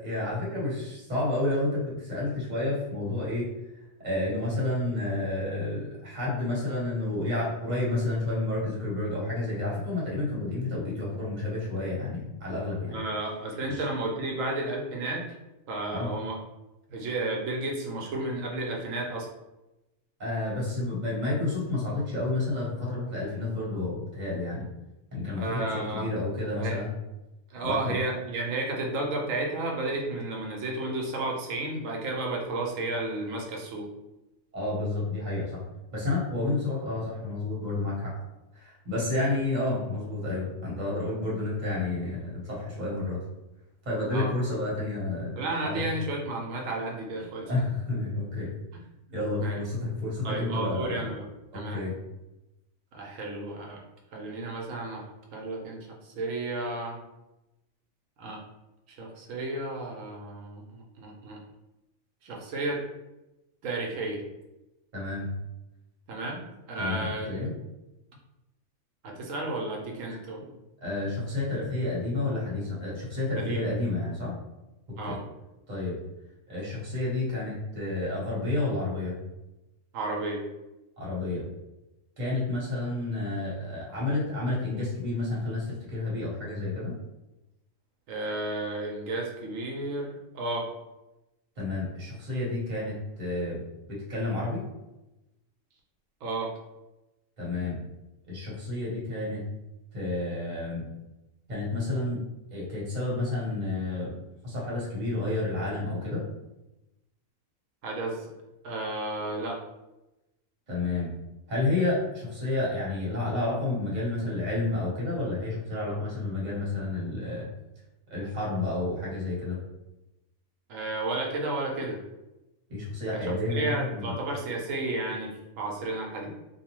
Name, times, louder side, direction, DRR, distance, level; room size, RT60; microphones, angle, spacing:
voice 1, 0.0-3.5 4.0-12.9 13.7-13.8 15.9-16.1 20.2-24.7 25.1-26.9 27.6-28.0 34.5-35.6 35.9-38.1 38.5-43.2 43.8-45.9 47.5-48.5 49.1-51.0 51.5-51.9 64.9-65.3 66.8-67.5 70.8-74.3 75.0-75.2 75.7-76.0 76.5-79.2 81.0-81.5 82.2-86.9 91.6-93.6 93.9-94.6 97.4-97.8 98.3-99.4 99.9-100.8 101.5-102.2 102.5-104.1 104.4-106.2 110.7-111.1 111.5-117.5 118.1-119.6 122.7-124.2, left 2 dB, 35° right, -5 dB, 1.0 m, -30 dB
voice 2, 12.9-15.2 15.7-16.4 16.9-19.3 25.3-26.1 26.5-26.8 27.5-33.9 44.1-44.3 45.4-47.7 48.7-48.8 49.4-49.6 50.2-51.2 51.5-51.8 52.9-53.8 54.1-55.0 55.3-57.0 58.2-58.4 58.9-61.4 62.2-62.9 63.6-64.3 66.1-67.5 69.0-70.5 73.4-73.7 75.0-75.2 79.9-80.4 88.1-90.7 96.2-96.6 107.8-108.3 108.6-109.6 120.7-122.0 123.2-126.3, right 2 dB, 75° right, 0 dB, 1.0 m, -32 dB
2.7 x 2.3 x 3.0 m, 0.98 s
omnidirectional pair, 1.4 m